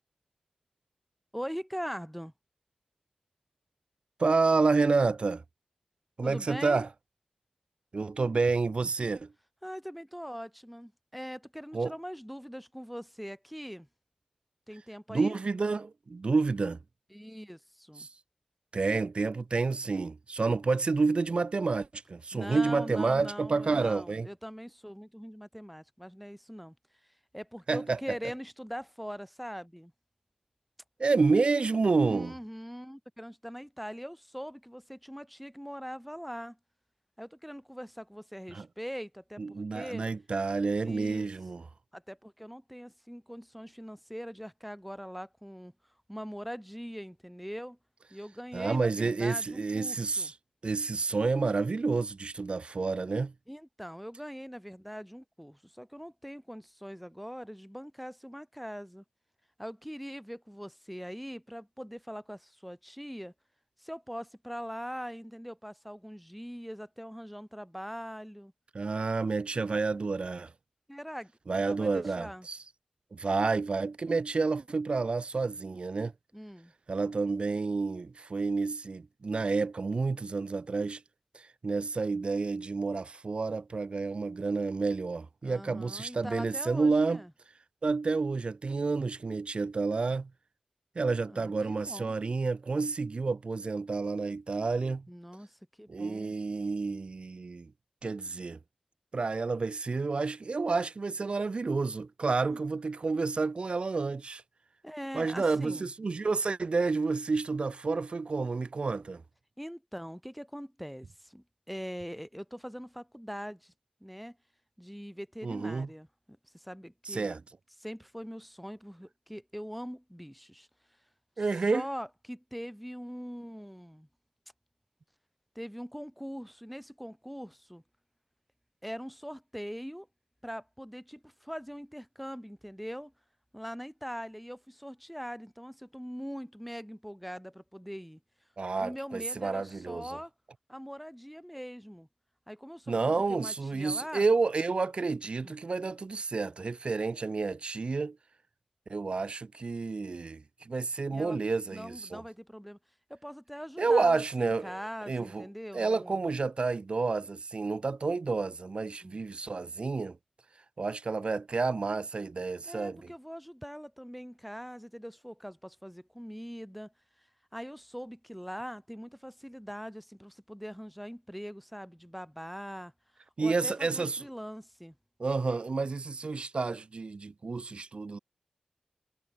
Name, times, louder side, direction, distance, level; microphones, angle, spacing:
voice 1, 1.3-2.3 6.2-6.8 9.6-13.9 14.7-15.4 17.1-18.1 22.3-26.8 27.3-29.9 32.0-36.6 37.2-39.4 39.7-40.0 40.8-41.3 41.9-45.7 46.1-47.8 48.1-50.3 53.5-59.0 59.6-63.3 63.8-68.5 69.7-69.8 70.9-71.3 71.6-72.5 76.3-76.7 85.4-87.3 91.3-92.2 95.1-96.3 102.5-102.6 104.8-105.9 109.6-113.7 114.0-114.4 114.8-116.1 116.5-117.3 117.8-120.7 121.4-121.5 121.7-124.1 125.6-127.8 128.8-130.1 130.4-133.1 133.5-138.2 138.8-140.3 140.7-142.1 142.5-144.2 145.4-145.5 151.1-152.8 153.1-156.2 159.0-159.3 162.6-166.9 167.2-167.3 167.5-172.9 173.4-174.9, equal, ahead, 4.0 m, -42 dB
voice 2, 4.2-5.4 6.2-6.9 7.9-9.3 11.7-11.9 15.1-16.8 18.0-18.1 18.7-24.3 27.7-28.0 31.0-32.3 38.5-38.7 39.4-41.7 48.5-50.3 50.6-53.3 68.7-70.5 71.5-72.6 73.1-76.1 76.9-81.0 81.3-87.2 87.8-90.3 91.0-95.0 95.9-97.7 98.0-98.6 99.1-104.4 105.1-109.2 115.4-115.9 117.1-117.4 121.4-121.8 138.6-140.2 142.9-148.2 148.9-152.2 153.8-154.8 155.1-155.5 155.7-160.2 160.8-163.1 173.4-174.2 175.2-178.2, right 4 dB, 60° right, 0.5 m, -29 dB
wide cardioid pair, 85°, 2 cm